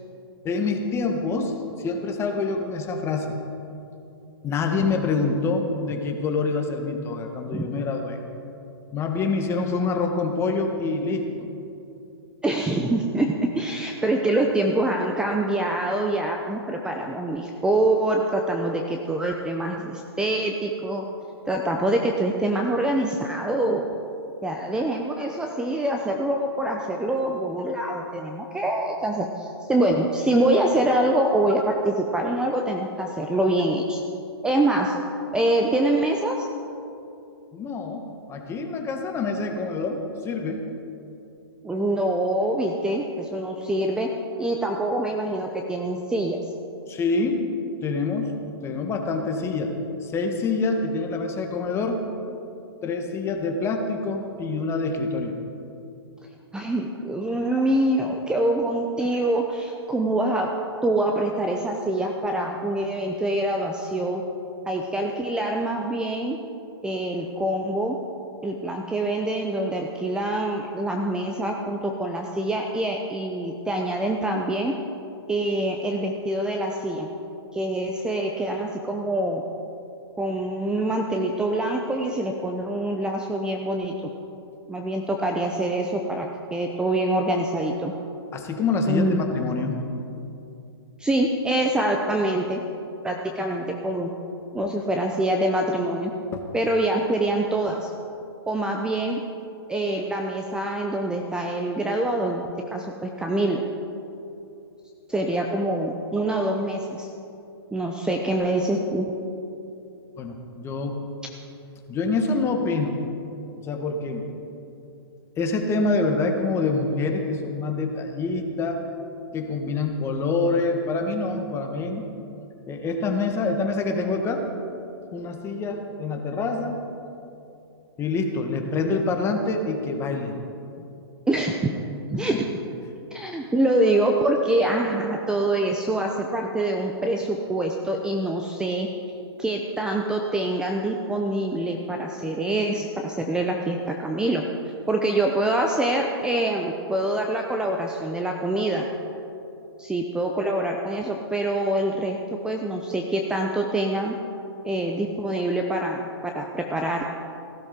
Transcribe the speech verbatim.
En mis tiempos, siempre salgo yo con esa frase. Nadie me preguntó de qué color iba a ser mi toga cuando yo me gradué. Más bien me hicieron fue un arroz con pollo y listo. Pero es que los tiempos han cambiado, ya nos preparamos mejor, tratamos de que todo esté más estético, tratamos de que todo esté más organizado. Ya dejemos eso así de hacerlo por hacerlo por un lado. Tenemos que hacer. Sí, bueno, si voy a hacer algo o voy a participar en algo, tenemos que hacerlo bien hecho. Es más, eh, ¿tienen mesas? No, aquí en la casa la mesa de comedor sirve. No, viste, eso no sirve. Y tampoco me imagino que tienen sillas. Sí, tenemos, tenemos bastantes sillas. Seis sillas que tiene la mesa de comedor, tres sillas de plástico y una de escritorio. Ay, Dios mío, ¿qué hago contigo? ¿Cómo vas a, tú a prestar esas sillas para un evento de graduación? Hay que alquilar más bien el combo, el plan que venden, donde alquilan las mesas junto con la silla y, y te añaden también eh, el vestido de la silla, que se quedan así como con un mantelito blanco y se les pone un lazo bien bonito. Más bien tocaría hacer eso para que quede todo bien organizadito. Así como las sillas mm. de matrimonio. Sí, exactamente, prácticamente como, como si fueran sillas de matrimonio, pero ya serían todas. O más bien eh, la mesa en donde está el graduado, en este caso pues Camilo. Sería como una o dos mesas. No sé, ¿qué me dices tú? Bueno, yo, yo en eso no opino. O sea, porque ese tema de verdad es como de mujeres que son más detallistas, que combinan colores. Para mí no, para mí eh, esta mesa, esta mesa que tengo acá, una silla en la terraza, y listo, les prendo el parlante y que bailen. Lo digo porque ajá, todo eso hace parte de un presupuesto y no sé qué tanto tengan disponible para hacer eso, para hacerle la fiesta a Camilo. Porque yo puedo hacer, eh, puedo dar la colaboración de la comida. Sí, puedo colaborar con eso, pero el resto pues no sé qué tanto tengan eh, disponible para, para preparar.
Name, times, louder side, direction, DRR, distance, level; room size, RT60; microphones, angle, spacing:
voice 1, 0.4-3.4 4.4-8.2 8.9-11.5 37.5-40.6 46.9-47.5 47.8-48.3 48.6-49.7 50.0-52.0 52.8-55.4 88.3-89.8 96.3-96.4 108.1-108.2 110.2-111.0 111.9-113.0 113.6-114.3 115.4-118.9 119.3-122.0 122.7-124.5 125.1-126.8 128.0-130.3 132.1-132.4, left 3 dB, 20° left, 3 dB, 1.5 m, -26 dB
voice 2, 12.4-21.1 21.4-23.9 24.4-34.0 34.4-35.0 35.3-36.5 41.6-44.1 44.4-46.4 56.5-60.5 60.8-64.2 64.7-66.4 66.8-68.0 68.4-74.7 75.3-77.1 77.5-79.4 80.2-84.1 84.7-87.9 88.9-89.2 91.0-92.6 93.0-94.1 94.5-96.1 96.5-97.9 98.5-99.2 99.7-103.6 105.1-107.1 107.7-109.1 131.3-131.6 132.1-132.4 133.1-138.9 139.4-144.5 144.9-148.9 149.8-152.2 152.4-154.2 154.6-157.0, right 1 dB, 5° right, 2 dB, 0.8 m, -25 dB
16.0 x 12.0 x 5.2 m, 2.7 s
hypercardioid pair, 135°, 13 cm